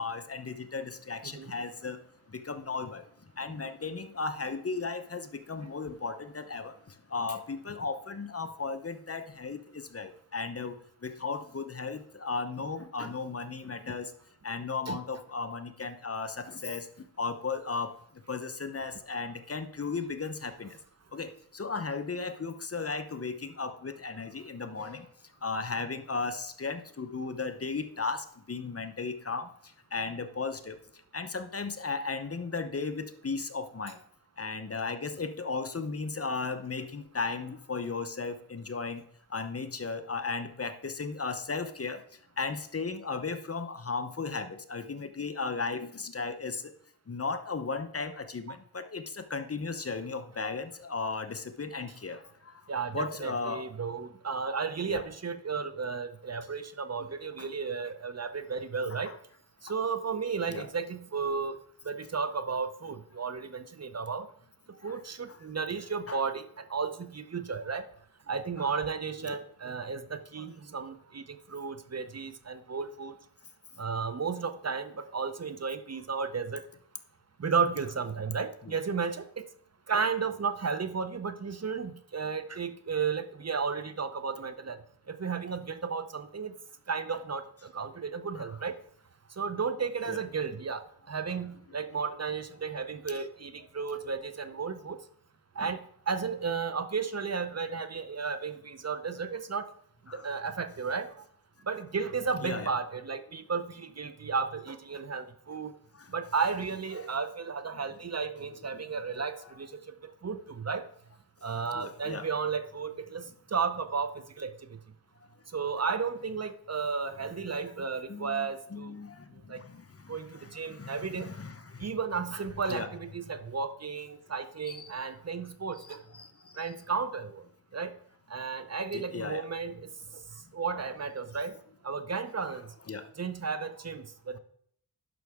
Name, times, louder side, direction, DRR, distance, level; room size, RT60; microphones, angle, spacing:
voice 1, 0.0-2.0 2.3-3.0 3.4-6.7 7.1-9.6 9.9-10.7 11.0-14.1 14.4-16.9 17.2-17.9 18.3-20.7 21.1-25.1 25.4-29.5 29.9-30.7 31.1-34.0 34.4-39.0 39.3-42.0 42.4-46.6 47.1-52.2 52.9-53.6 54.9-55.0 57.4-57.5 58.9-59.2 60.5-60.7 65.7-65.8 66.1-66.2 68.6-68.7 69.3-69.4 78.6-78.8 88.3-88.5 90.1-90.2 95.6-95.7 100.1-100.2 102.4-102.7 106.9-107.1 111.7-112.3 118.1-119.1 120.8-121.6 122.7-122.9 124.7-124.9 126.1-126.3 128.9-129.5 132.9-133.0, left 4 dB, 35° left, 9 dB, 0.8 m, -35 dB
voice 2, 52.7-59.1 59.7-61.5 61.9-64.3 64.8-67.8 68.3-71.2 71.5-73.1 73.8-76.6 77.4-79.4 79.9-84.8 85.1-86.5 86.9-87.4 87.7-88.7 89.4-90.8 91.1-95.0 95.6-99.7 100.2-101.1 101.7-105.7 106.1-109.7 110.2-110.8 111.4-113.2 113.5-114.5 115.5-118.9 119.5-119.6 120.1-121.3 121.8-126.0 126.6-127.4 127.7-127.9 128.3-129.8 130.5-131.5 131.8-132.6 133.2-134.0, right 5 dB, 40° right, 11 dB, 0.7 m, -33 dB
11.0 x 6.0 x 3.5 m, 0.63 s
cardioid pair, 55°, 39 cm